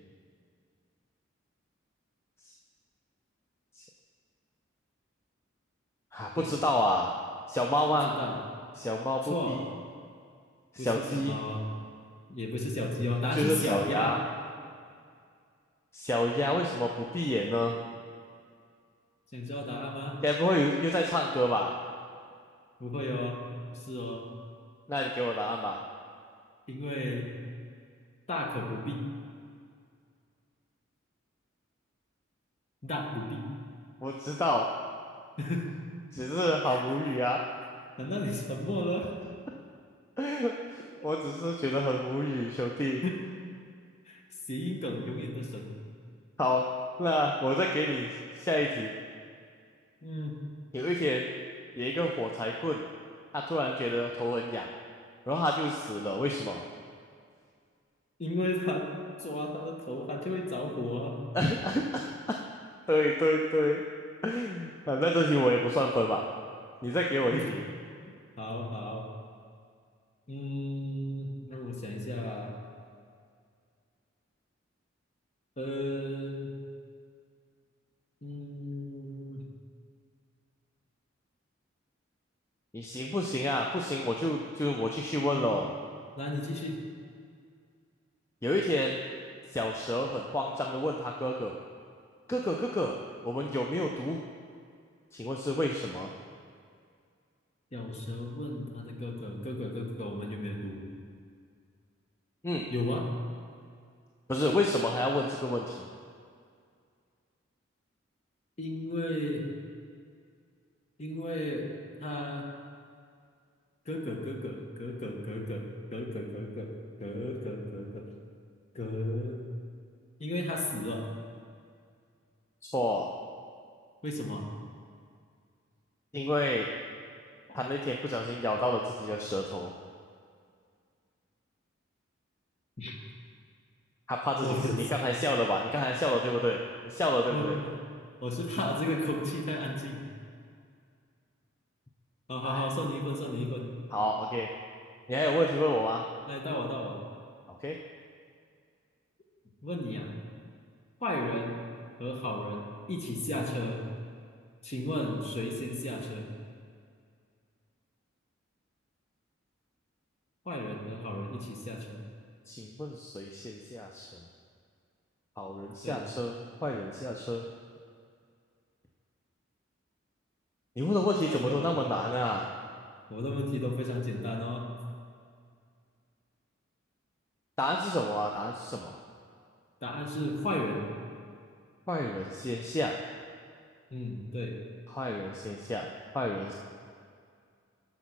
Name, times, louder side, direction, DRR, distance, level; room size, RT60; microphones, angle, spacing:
voice 1, 6.1-7.1 7.5-8.1 8.8-9.7 10.7-11.4 13.3-14.2 15.9-17.8 20.2-21.7 24.9-25.8 34.0-34.7 36.1-37.4 40.2-43.0 46.4-46.6 47.0-48.9 50.7-51.2 51.8-52.8 53.3-54.7 55.3-56.7 61.3-62.4 62.9-63.8 64.2-66.2 66.8-67.6 82.7-85.7 88.4-89.0 89.5-91.5 92.3-92.9 93.2-94.2 95.1-96.1 102.4-102.7 104.3-105.9 122.7-123.1 126.1-126.7 127.5-129.7 134.1-136.6 136.8-137.6 142.4-142.7 143.9-144.5 145.1-146.0 147.6-147.8 162.5-164.1 165.4-167.5 170.8-172.4 177.6-179.0 181.9-182.9 184.9-185.9 186.1-186.5, left 1 dB, 15° left, 0 dB, 0.4 m, -29 dB
voice 2, 8.0-8.4 9.2-9.6 10.8-11.7 12.3-14.2 19.3-20.2 22.8-23.5 23.8-24.2 26.7-27.4 28.3-29.0 32.8-33.5 35.4-35.7 36.7-36.8 38.0-39.1 43.0-43.4 44.1-44.2 44.5-45.8 50.0-50.4 58.2-58.9 59.2-61.2 67.3-67.5 68.4-69.1 70.3-72.5 75.6-76.5 78.2-79.4 85.3-85.5 86.2-86.8 97.7-100.9 102.7-103.1 108.6-109.5 111.0-111.7 112.0-112.5 113.9-118.1 118.7-119.5 120.2-121.1 124.0-124.5 132.8-132.9 134.4-134.9 137.3-137.7 138.2-140.0 142.3-143.7 146.3-147.0 149.6-150.2 151.0-151.6 152.0-153.8 154.6-156.3 160.5-162.0 165.8-166.0 171.3-171.7 173.1-174.7 179.8-180.9 183.9-184.6, left 1 dB, 35° left, 1 dB, 1.0 m, -34 dB
8.1 x 6.2 x 6.0 m, 2.2 s
head